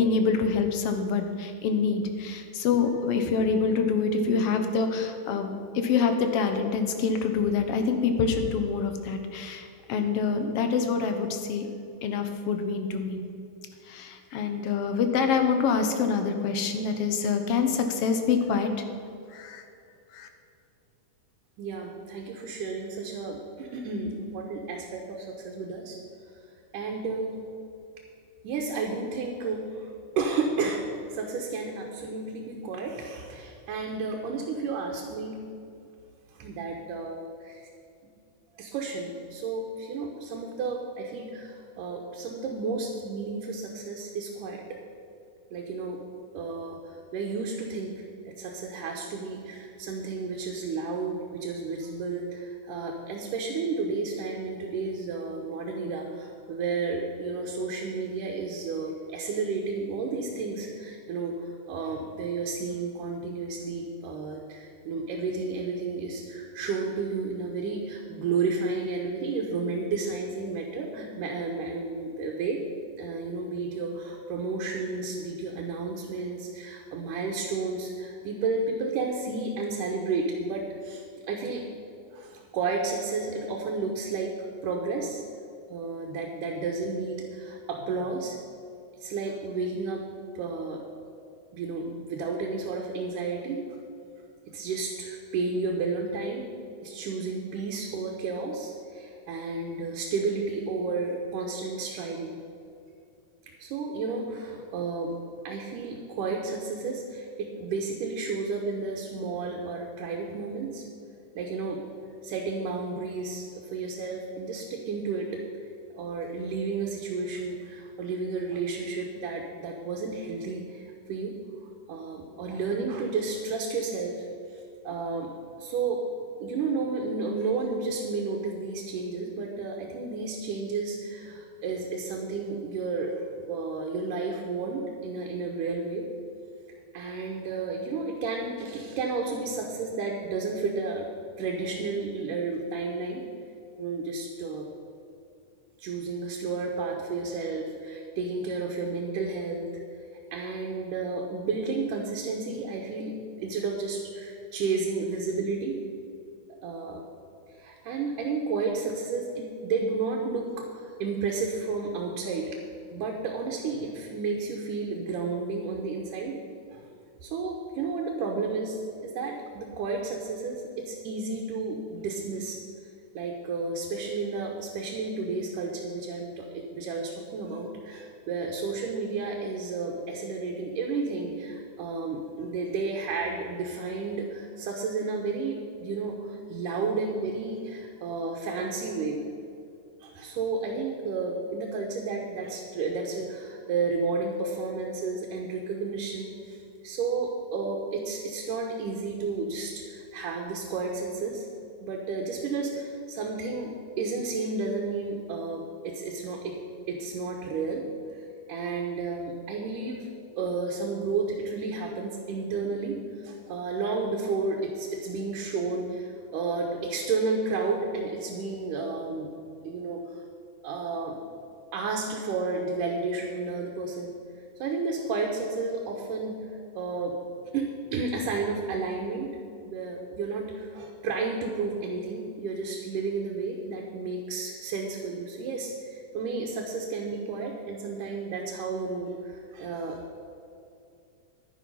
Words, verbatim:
being able to help someone in need. So if you are able to do it, if you have the um, if you have the talent and skill to do that, I think people should do more of that. And uh, that is what I would say enough would mean to me. And uh, with that, I want to ask you another question, that is, uh, can success be quiet? Yeah, thank you for sharing such a important aspect of success with us. And uh, yes, I do think uh, success can absolutely be quiet. And uh, honestly, if you ask me that uh, this question, so you know, some of the I feel uh, some of the most meaningful success is quiet. Like you know, uh, we're used to think that success has to be something which is loud, which is visible, uh, especially in today's time, in today's uh, modern era, where you know social media is uh, accelerating all these things. You know, uh, where you're seeing continuously, uh, you know, everything, everything is shown to you in a very glorifying and very romanticizing matter ma- uh, ma- way. Uh, you know, be it your promotions, be it your announcements, uh, milestones. People people can see and celebrate, but I feel quiet success, it often looks like progress uh, that that doesn't need applause. It's like waking up, uh, you know, without any sort of anxiety. It's just paying your bill on time. It's choosing peace over chaos and uh, stability over constant striving. So, you know, um, I feel quiet successes, it basically shows up in the small or private moments, like, you know, setting boundaries for yourself and just sticking to it, or leaving a situation or leaving a relationship that, that wasn't healthy for you, um, or learning to just trust yourself. Um, so, you know, no, no, no one just may notice these changes, but uh, I think these changes is, is something your uh, your life want in a in a real way. And uh, you know, it can it can also be success that doesn't fit a traditional uh, timeline. You know, just uh, choosing a slower path for yourself, taking care of your mental health, and uh, building consistency. I feel instead of just chasing visibility. uh, and I think quiet successes, it, they do not look impressive from outside, but honestly, it makes you feel grounding on the inside. So, you know what the problem is? Is that the quiet successes, it's easy to dismiss, like uh, especially in the especially in today's culture, which I which I was talking about, where social media is uh, accelerating everything. Um, they they had defined success in a very you know loud and very uh, fancy way. So I think uh, in the culture that that's that's uh, rewarding performances and recognition. So uh, it's it's not easy to just have this quiet senses. But uh, just because something isn't seen doesn't mean uh, it's it's not it, it's not real. And um, I believe uh, some growth, it really happens internally, uh, long before it's it's being shown uh, to external crowd, and it's being um, you know uh, asked for the validation from another person. So I think this quiet success is often uh, a sign of alignment, where you're not trying to prove anything, you're just living in the way that makes sense for you. So yes, for me, success can be quiet, and sometimes that's how you know uh,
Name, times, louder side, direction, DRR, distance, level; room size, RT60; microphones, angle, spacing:
voice 1, 0.0-11.7 12.0-13.2 13.9-18.7 19.3-19.6 20.1-20.3, left 5 dB, 65° left, 6 dB, 1.6 m, -26 dB
voice 2, 21.6-26.0 26.7-27.4 28.4-30.8 31.1-35.4 36.3-37.7 38.5-44.8 45.5-46.0 46.3-47.9 48.3-72.6 73.0-81.7 82.1-84.3 84.6-85.2 85.7-88.4 89.0-90.0 90.4-90.8 91.5-93.7 94.5-96.5 96.8-102.4 103.6-105.2 105.4-110.9 111.4-111.8 112.2-115.4 115.9-125.3 125.6-126.0 126.4-136.1 136.9-141.1 141.4-143.2 143.8-144.7 145.8-149.7 150.3-155.8 156.6-157.0 157.5-162.5 162.9-166.8 167.2-172.6 173.1-189.2 190.0-201.5 201.8-206.6 206.9-207.8 208.1-208.2 208.5-210.1 210.4-219.3 219.6-220.2 220.6-221.2 221.7-224.1 224.6-226.5 226.8-227.2 227.5-229.4 229.6-240.0, right 4 dB, 85° right, 1 dB, 2.6 m, -32 dB
11.5 x 10.0 x 5.5 m, 2.5 s
omnidirectional pair, 3.6 m